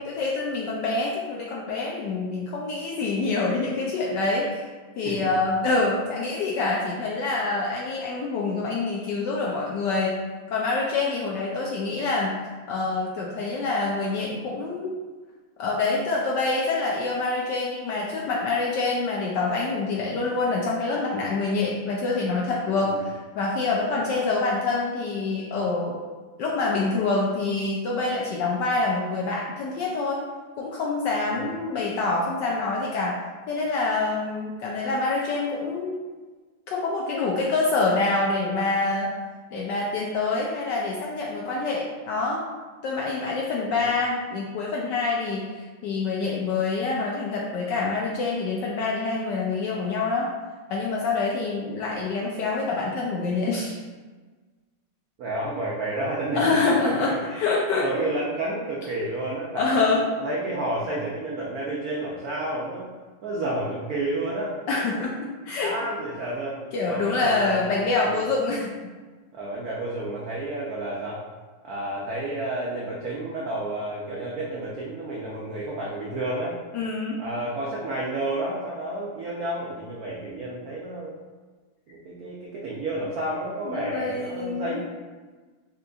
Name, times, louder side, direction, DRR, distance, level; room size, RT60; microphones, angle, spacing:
voice 1, 0.0-4.7 5.0-10.2 10.5-12.3 12.7-15.0 15.6-26.0 26.4-30.2 30.6-33.2 33.5-36.0 36.7-39.1 39.5-42.4 42.8-50.3 50.7-53.8 56.3-58.1 59.0-59.1 59.5-60.0 64.7-65.7 66.7-68.7 76.7-77.2 83.6-84.8, left 3 dB, 75° left, -3 dB, 1.0 m, -26 dB
voice 2, 55.2-56.5 56.8-57.5 57.8-62.9 63.2-64.5 65.6-68.2 69.3-71.2 71.6-76.6 77.2-81.1 81.9-84.8, right 1 dB, 80° right, -5 dB, 0.8 m, -31 dB
4.3 x 3.8 x 2.3 m, 1.4 s
omnidirectional pair, 2.3 m